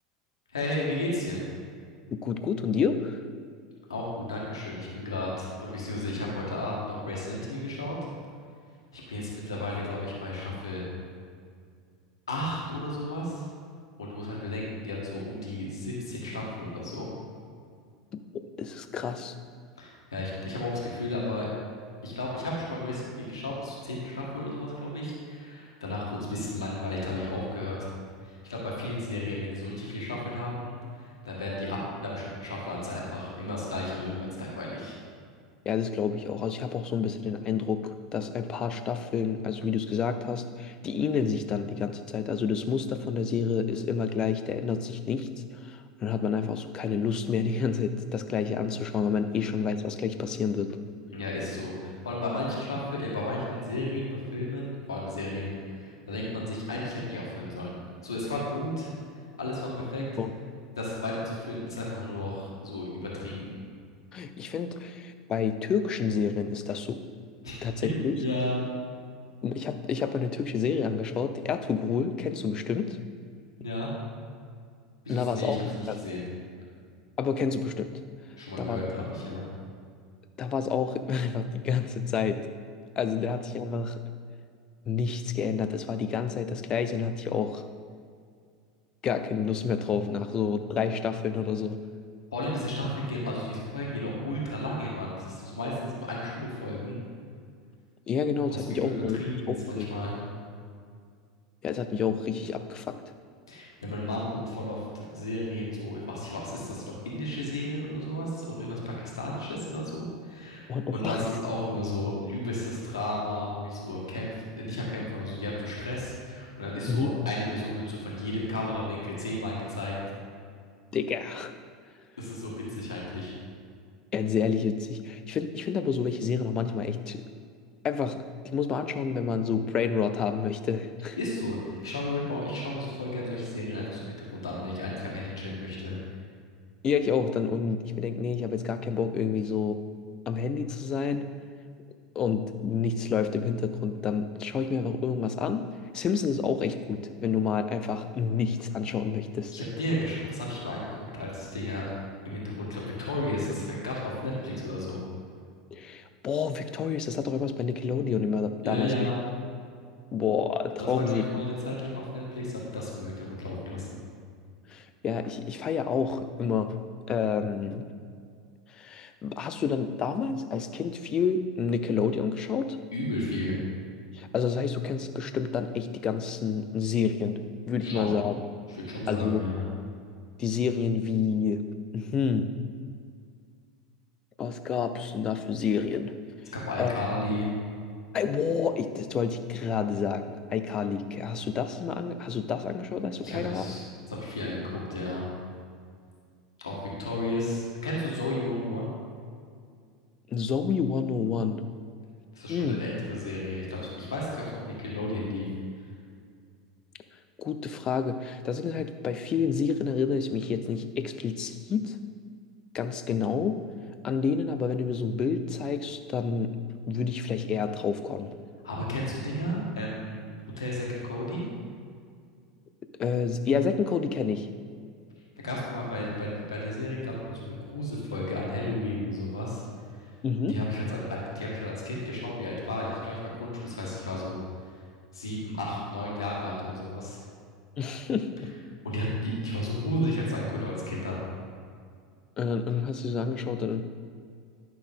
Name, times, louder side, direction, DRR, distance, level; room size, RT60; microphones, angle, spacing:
voice 1, 0.5-1.4 3.9-8.0 8.9-10.8 12.3-13.4 14.0-17.1 19.8-21.5 22.0-27.9 28.2-35.0 51.1-57.8 58.0-58.9 59.4-60.0 60.8-63.5 67.4-67.6 67.9-68.6 73.6-73.9 75.1-76.2 78.4-79.5 92.3-97.0 98.5-100.2 103.5-104.8 105.1-120.0 122.2-123.3 131.2-136.0 149.5-151.8 152.2-155.0 158.6-159.2 160.8-164.0 172.9-173.6 177.8-178.2 178.7-179.6 186.5-187.5 193.2-193.8 194.1-195.3 196.6-198.9 202.3-205.5 205.8-205.9 218.6-221.4 225.4-229.6 230.4-234.7 235.1-237.2 238.8-241.1, left 1 dB, 80° left, -3 dB, 1.7 m, -33 dB
voice 2, 2.1-3.3 18.1-18.2 18.6-19.4 35.7-50.8 60.2-60.3 64.1-67.0 67.6-68.2 69.4-73.0 75.1-75.6 75.9-76.0 77.2-77.9 78.6-78.8 80.4-82.4 83.0-84.0 84.9-87.6 89.0-91.8 98.1-99.2 99.5-99.9 101.6-103.0 110.7-111.3 116.9-117.1 120.9-121.5 124.1-127.2 127.8-131.2 136.8-139.8 140.3-141.3 142.1-145.7 145.9-149.5 155.7-158.9 160.1-161.2 164.7-166.7 167.1-167.9 168.7-172.8 174.1-177.4 177.7-178.4 179.1-179.4 180.4-181.6 181.9-182.5 184.4-186.1 186.8-187.0 188.1-193.7 200.3-201.6 202.5-202.8 207.4-212.0 212.7-213.6 214.0-216.5 216.9-218.3 223.0-224.5 230.2-230.6 237.8-238.5 242.4-243.8, left 6 dB, 35° left, 9 dB, 0.7 m, -29 dB
11.5 x 6.0 x 3.6 m, 2.2 s
figure-of-eight pair, 80°, 2 cm